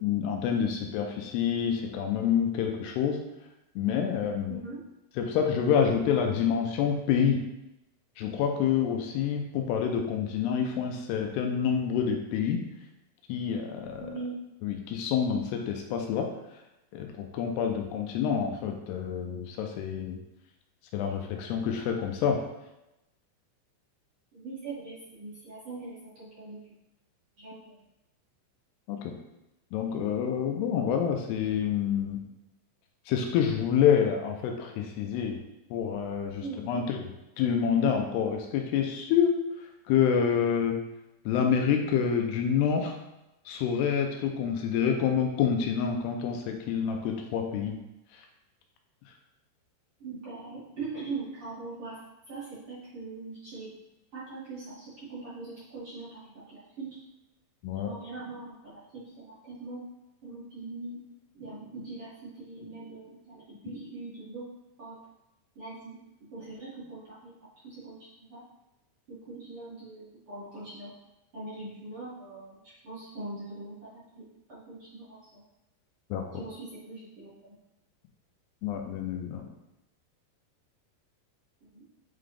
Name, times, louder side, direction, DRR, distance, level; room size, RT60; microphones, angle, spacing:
voice 1, 0.0-3.2 3.8-4.6 5.2-7.4 8.2-12.6 13.3-14.1 14.6-16.3 16.9-20.2 20.9-22.4 28.9-29.2 29.7-32.2 33.1-35.4 35.7-37.0 37.4-39.3 39.9-40.8 41.3-42.9 43.5-47.8 57.6-57.9 76.1-76.2 78.6-79.5, left 7 dB, 85° left, 3 dB, 2.7 m, -27 dB
voice 2, 4.5-4.8 14.0-14.3 24.3-26.6 27.4-27.8 36.4-36.9 44.3-44.4 50.0-52.0 52.3-53.7 54.1-57.0 57.7-59.8 60.2-61.0 61.3-64.4 64.8-64.9 65.6-66.0 66.3-67.3 67.6-68.4 69.1-70.9 71.3-75.4 76.3-77.5 81.7-81.9, right 3 dB, 40° right, -12 dB, 2.5 m, -41 dB
8.4 x 3.9 x 3.3 m, 0.91 s
omnidirectional pair, 4.8 m